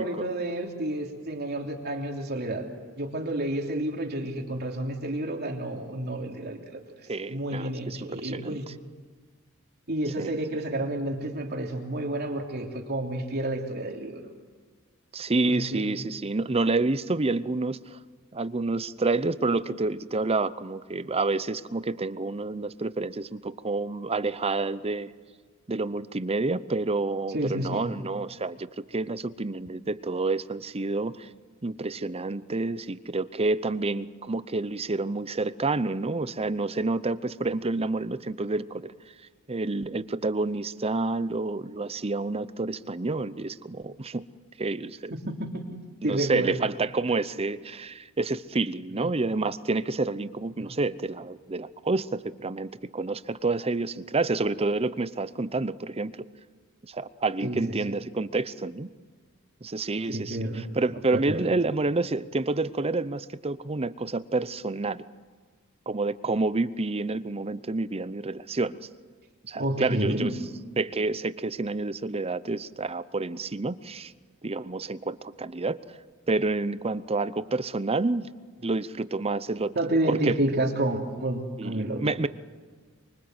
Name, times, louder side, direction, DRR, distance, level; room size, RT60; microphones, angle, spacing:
voice 1, 0.0-2.7 2.9-6.8 7.3-8.6 9.9-14.3 15.4-15.9 27.3-27.8 45.3-45.8 46.0-46.5 49.0-49.1 57.4-57.9 60.1-60.6 61.1-61.5 69.5-70.3 79.7-82.0, right 1 dB, 50° right, 2 dB, 3.2 m, -30 dB
voice 2, 7.1-8.6 10.2-10.3 15.1-18.0 18.3-25.1 25.7-31.3 31.6-38.9 39.5-44.3 44.6-45.2 46.0-56.1 56.8-58.9 59.6-65.0 65.9-68.8 69.4-70.3 70.8-74.1 74.4-75.8 76.3-78.3 78.6-79.7 80.1-80.4 81.6-82.3, right 3 dB, 30° right, 15 dB, 0.7 m, -29 dB
24.5 x 24.5 x 8.0 m, 1.5 s
head